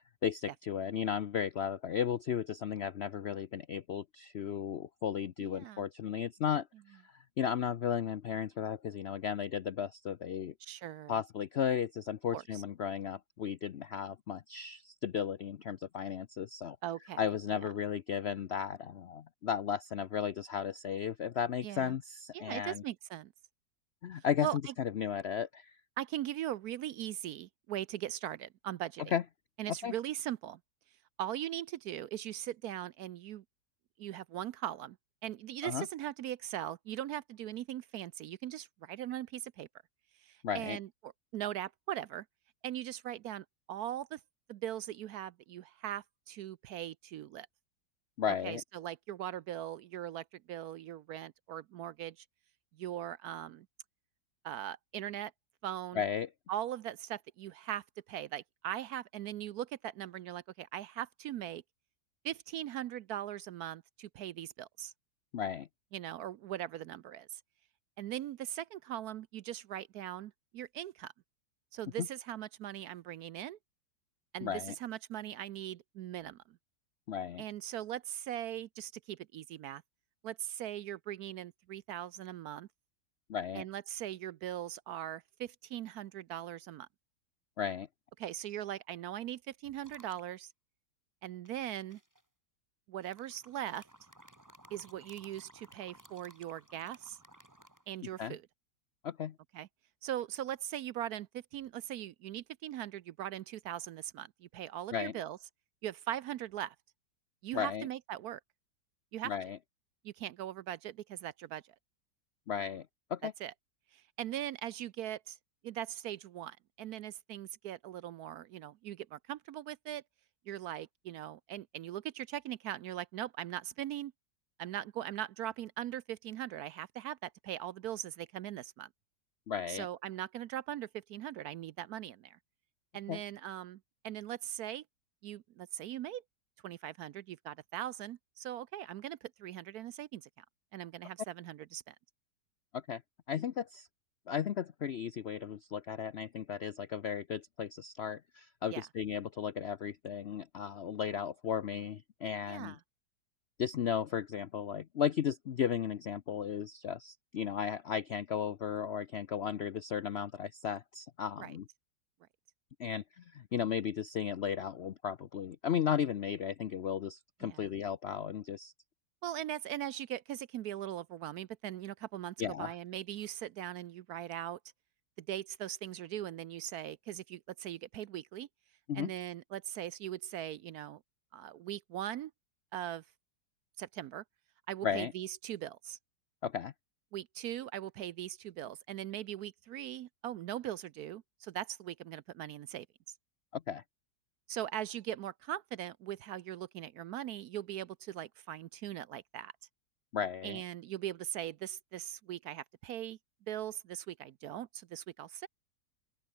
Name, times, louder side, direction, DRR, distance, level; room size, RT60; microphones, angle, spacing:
voice 1, 0.2-10.5 11.1-16.8 17.2-22.8 24.0-25.7 29.1-29.2 29.7-29.9 35.6-35.9 40.4-40.8 48.2-48.6 55.9-56.3 65.3-65.7 72.0-72.1 74.4-74.7 77.1-77.4 83.3-83.6 87.6-87.9 98.2-98.4 99.0-99.3 104.9-105.2 107.5-107.9 109.2-109.6 112.5-112.9 113.1-113.3 129.5-129.9 133.1-133.2 142.7-143.0 143.3-143.9 144.3-152.8 153.6-161.6 162.8-168.7 172.4-172.7 178.9-179.1 184.8-185.1 186.4-186.7 193.5-193.8 200.1-200.6, left 8 dB, 80° left, 0.5 m, -35 dB
voice 2, 5.4-5.9 10.6-11.2 12.3-12.6 16.8-17.2 21.6-21.9 22.3-23.3 24.4-24.7 26.0-29.0 29.6-30.6 31.2-33.4 34.0-35.0 35.2-39.7 40.2-42.2 42.6-44.2 44.5-47.5 48.4-52.2 52.7-53.7 54.4-55.3 55.6-56.0 56.5-61.6 62.2-64.9 65.9-67.4 68.0-71.1 71.7-73.6 74.3-76.6 77.4-79.8 80.2-82.7 83.5-86.9 88.2-90.5 91.2-92.0 92.9-93.9 94.7-97.2 97.9-98.4 99.5-99.7 100.0-105.4 105.8-106.7 107.4-108.4 109.1-109.3 110.0-111.6 113.4-113.5 113.9-115.4 115.6-120.0 120.5-124.1 124.6-128.9 129.7-132.4 132.9-134.8 135.2-136.2 136.6-140.4 140.7-142.0 148.7-148.9 152.5-152.8 161.4-161.6 167.4-167.7 169.2-174.6 175.2-178.5 178.9-181.0 181.3-182.3 182.7-183.0 183.8-184.2 184.7-186.0 187.1-192.9 194.5-199.5 200.4-203.2 203.5-205.5, right 12 dB, 70° right, 1.0 m, -40 dB
sound 1, 89.8-90.3 91.4-92.2 93.0-98.3, right 1 dB, 10° right, 2.6 m, -59 dB
open air
omnidirectional pair, 1.9 m